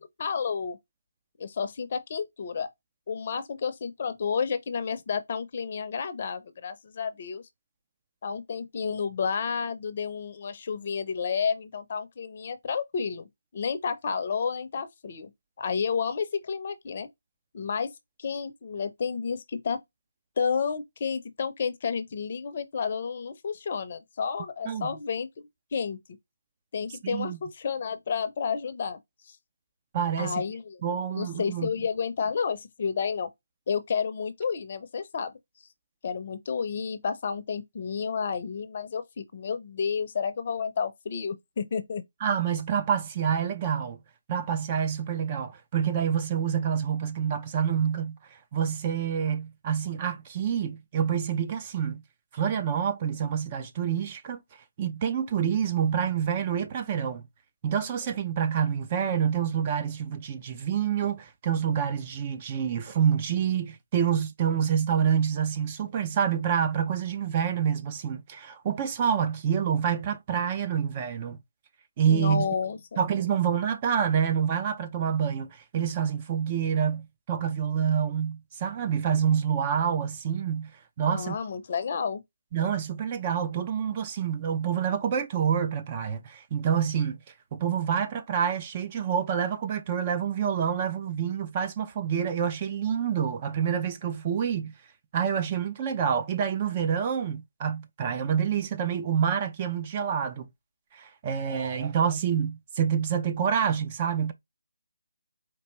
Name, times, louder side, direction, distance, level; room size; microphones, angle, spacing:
voice 1, 0.2-0.8 1.4-2.7 3.1-7.4 8.2-15.3 15.6-17.1 17.5-17.9 18.2-19.8 20.4-26.0 26.7-29.0 29.3-29.4 30.2-30.8 31.1-33.3 33.7-35.3 36.0-42.0 72.1-73.0 81.1-82.2, left 6 dB, 40° left, 0.6 m, -31 dB
voice 2, 27.0-27.4 29.9-30.4 30.8-31.7 42.2-44.0 44.3-48.2 48.5-52.0 52.3-54.4 54.8-57.2 57.6-71.4 72.0-72.5 73.0-80.7 81.0-81.4 82.5-87.2 87.5-94.7 95.1-100.5 100.9-104.3, right 8 dB, 30° right, 0.5 m, -27 dB
4.6 x 2.5 x 3.0 m
figure-of-eight pair, 155°, 0 cm